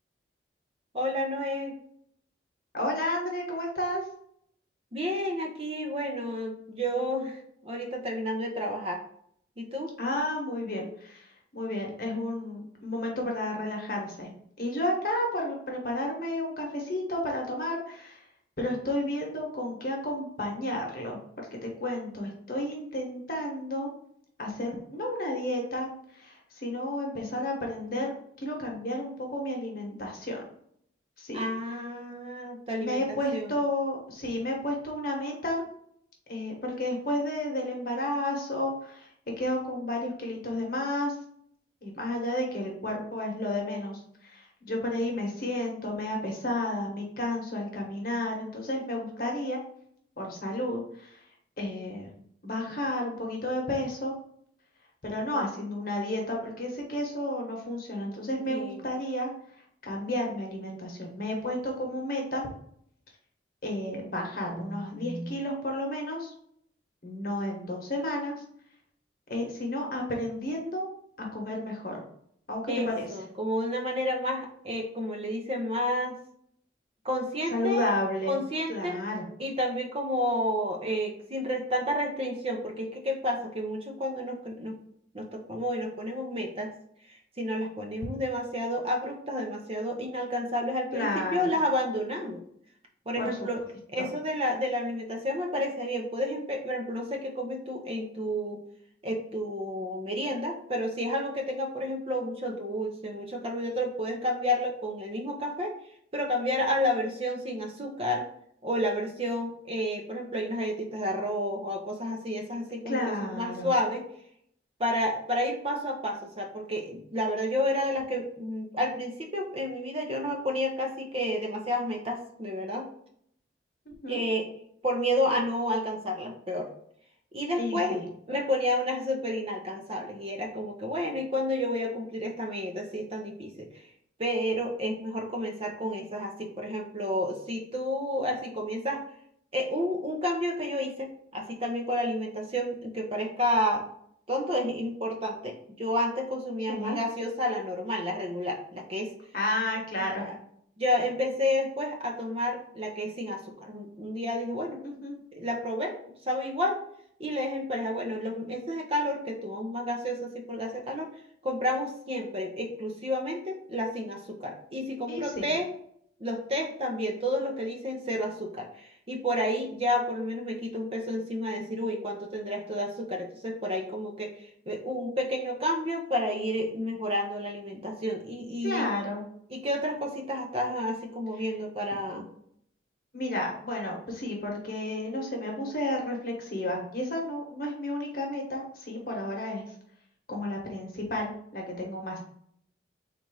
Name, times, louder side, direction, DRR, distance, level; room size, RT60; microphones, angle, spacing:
voice 1, 0.9-1.8 4.9-9.0 9.6-9.9 31.3-33.5 58.5-58.8 64.5-65.3 72.7-76.1 77.0-77.9 78.3-79.0 79.4-84.8 85.1-86.7 87.4-92.4 93.1-93.6 93.9-98.6 99.0-105.8 106.1-108.3 108.6-114.0 114.8-122.8 124.1-124.5 124.8-126.7 127.3-128.0 128.3-133.7 134.2-139.0 139.5-143.8 144.3-149.1 150.1-150.3 150.8-154.8 155.3-156.8 157.2-161.1 161.4-165.7 166.2-178.9 179.5-182.3, left 1 dB, 30° right, 2 dB, 0.6 m, -30 dB
voice 2, 2.7-4.0 10.0-14.3 14.6-18.2 18.6-21.2 21.6-23.9 24.4-28.1 28.4-30.4 31.2-31.4 32.8-35.6 36.3-39.1 39.4-41.1 41.8-49.6 50.2-51.2 51.6-52.1 52.4-54.1 55.0-59.3 59.8-62.5 63.6-66.3 67.0-68.4 69.3-70.9 71.2-72.0 72.5-73.1 77.5-78.4 78.7-79.3 90.9-91.6 93.2-93.3 94.0-94.1 112.9-113.7 123.9-124.2 127.6-128.0 146.7-147.0 149.3-150.2 154.8-155.2 165.1-165.5 178.6-179.2 183.1-189.6 190.3-192.2, left 1 dB, 50° left, 0 dB, 1.1 m, -32 dB
4.1 x 2.6 x 4.6 m, 0.67 s
head